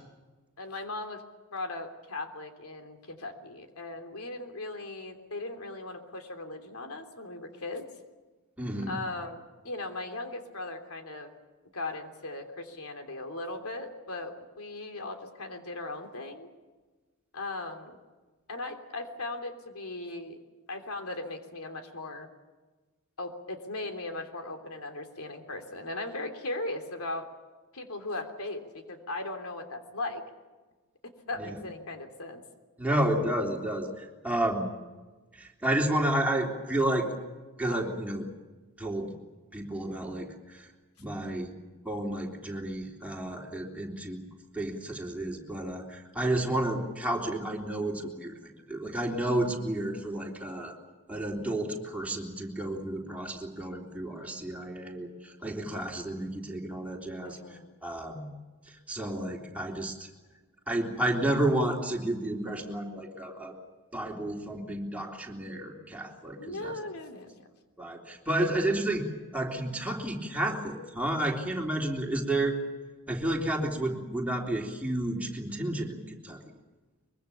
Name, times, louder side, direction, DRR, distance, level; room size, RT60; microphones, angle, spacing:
voice 1, 0.6-1.2 1.5-7.9 8.9-11.3 11.7-16.5 17.3-18.0 18.5-20.4 20.7-22.3 23.2-27.3 27.7-30.2 31.3-32.4 49.8-50.0 57.2-57.8 66.4-67.5, left 2 dB, 80° left, 5 dB, 3.2 m, -38 dB
voice 2, 8.6-9.0 31.4-31.6 32.8-34.7 35.3-37.1 37.6-38.3 38.8-39.1 39.5-40.7 41.0-41.5 41.8-44.2 44.5-50.8 51.1-58.3 58.7-60.1 60.7-63.6 63.9-66.7 67.8-69.1 69.3-72.6 73.1-76.4, right 1 dB, 5° right, -1 dB, 3.5 m, -31 dB
24.0 x 23.5 x 7.2 m, 1.3 s
head